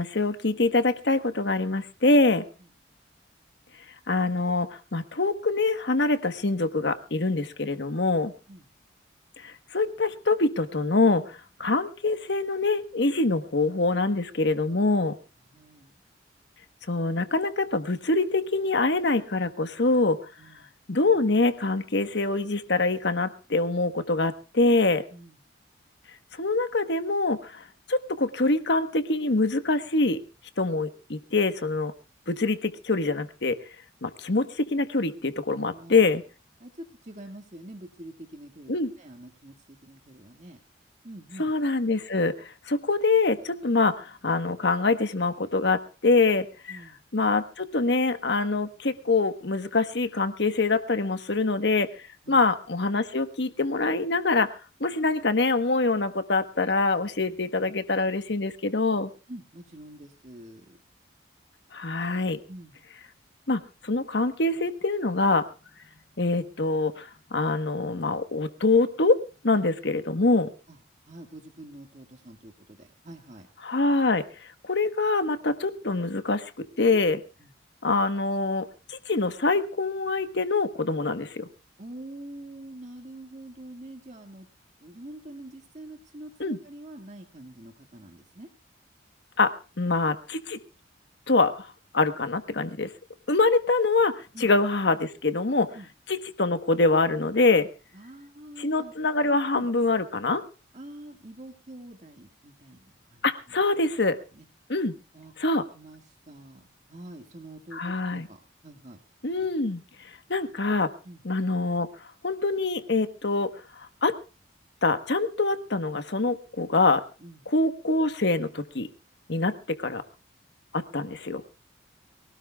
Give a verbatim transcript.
話を聞いていただきたいことがありまして、あの、まあ、遠くね、離れた親族がいるんですけれども、そういった人々との関係性のね、維持の方法なんですけれども、そう、なかなかやっぱ物理的に会えないからこそ、どうね、関係性を維持したらいいかなって思うことがあって、その中でも、ちょっとこう距離感的に難しい人もいて、その物理的距離じゃなくて、まあ、気持ち的な距離っていうところもあって、あ、ちょっと違いますよね、物理的な距離うん、とね、あの気持ち的な距離はね。うんうん。そうなんです。そこでちょっとまあ、あの考えてしまうことがあって、うん。まあちょっとね、あの結構難しい関係性だったりもするので、まあお話を聞いてもらいながら、もし何かね、思うようなことあったら教えていただけたら嬉しいんですけど。うん、もちろんです。はい。うん。まあその関係性っていうのが、えっと、あの、まあ弟なんですけれども、あ、はい、ご自分の弟さんということで。はいはい。はい。これがまたちょっと難しくて、あの、父の再婚相手の子供なんですよ。おお、なるほどね。じゃあ、あの、本当に実際の血のつうん。ながりはない感じの方なんですね。あ、まあ、父とはあるかなって感じです。生まれたのは違う母ですけども、うん。父との子ではあるので、あ血のつながりは半分あるかな。あ、ああ、異母兄弟みたいな感あ、じそうです。ね。うん。わかそう。りました。はい、その弟さはい。んが。はいはい。うん。なんか、うん。あの、本当に、えっと、会った、ちゃんと会ったのが、その子がうん。高校生の時になってから会ったんですよ。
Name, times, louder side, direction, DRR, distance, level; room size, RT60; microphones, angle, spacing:
voice 1, 0.0-2.4 4.1-8.3 9.4-15.1 16.9-20.2 20.9-25.0 26.4-30.2 30.6-31.9 32.3-33.6 34.0-36.2 38.7-38.9 41.4-46.8 47.1-51.9 52.3-54.5 54.8-59.1 61.7-62.4 63.5-65.5 66.2-70.5 73.6-74.2 74.6-77.2 77.8-81.5 86.4-86.6 89.4-90.6 91.3-92.9 93.3-95.8 96.1-97.7 98.6-100.4 103.2-104.2 104.7-104.9 105.4-105.6 107.7-108.3 109.2-109.8 110.3-110.9 111.2-111.9 112.2-113.5 113.8-114.1 114.8-117.0 117.5-118.9 119.3-120.0 120.7-121.4, left 3 dB, 65° left, 10 dB, 1.2 m, -25 dB
voice 2, 15.5-15.9 20.4-20.7 25.1-25.4 35.7-36.0 36.6-40.6 41.0-41.5 46.7-47.0 52.2-52.4 57.3-57.4 59.3-60.8 62.5-62.8 70.7-70.8 71.1-73.5 77.4-77.5 81.8-84.5 84.8-88.5 94.3-94.5 95.7-95.9 97.9-98.9 100.7-103.2 104.3-104.5 105.1-105.3 105.7-107.8 108.1-109.0 111.0-111.2 117.2-117.4, right 1 dB, 35° right, 3 dB, 1.8 m, -45 dB
23.5 x 18.0 x 2.3 m, 0.35 s
head